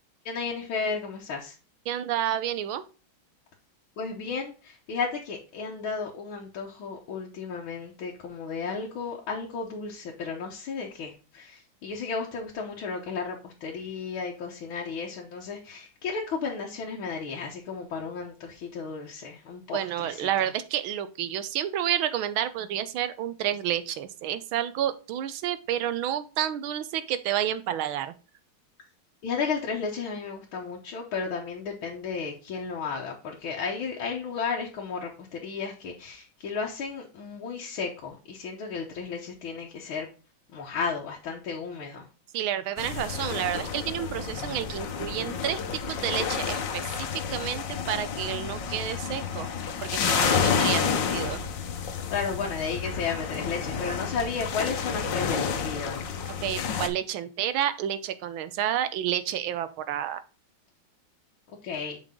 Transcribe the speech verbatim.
¿Qué onda, Jennifer? ¿Cómo estás? ¿Qué anda bien y vos? Pues bien, fíjate que he andado un antojo últimamente como de algo, algo dulce, pero no sé de qué. Y yo sé que a vos te gusta mucho lo que es la repostería y cocinar y eso, entonces, ¿qué recomendaciones me darías así como para un antojito dulce, un Bueno, la postrecito? verdad es que lo que yo siempre voy a recomendar podría ser un tres leches. Es algo dulce, pero no tan dulce que te vaya a empalagar. Fíjate que el tres leches a mí me gusta mucho, pero también depende de quién lo haga, porque hay, hay lugares como reposterías que, que lo hacen muy seco y siento que el tres leches tiene que ser mojado, bastante húmedo. Sí, la verdad tenés razón. La verdad es que él tiene un proceso en el que incluyen tres tipos de leche específicamente para que él no quede seco, porque si no, no tendría sentido. Claro, bueno, de ahí que se llame tres leches, pero no sabía cuáles son las tres leches que llevan. Ok, ocupa leche entera, leche condensada y leche evaporada. Ok,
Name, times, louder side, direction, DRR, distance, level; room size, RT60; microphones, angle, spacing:
voice 1, 0.3-1.6 4.0-20.5 29.2-40.1 40.5-42.1 52.1-56.0 61.6-62.0, left 5 dB, 85° left, -2 dB, 2.0 m, -33 dB
voice 2, 1.9-2.8 19.7-28.1 42.3-49.5 49.9-51.4 56.4-60.2, right 11 dB, 85° right, 12 dB, 1.6 m, -30 dB
sound 1, 42.8-56.9, left 6 dB, 65° left, 1.6 m, -30 dB
7.5 x 5.0 x 3.7 m, 0.34 s
omnidirectional pair, 2.2 m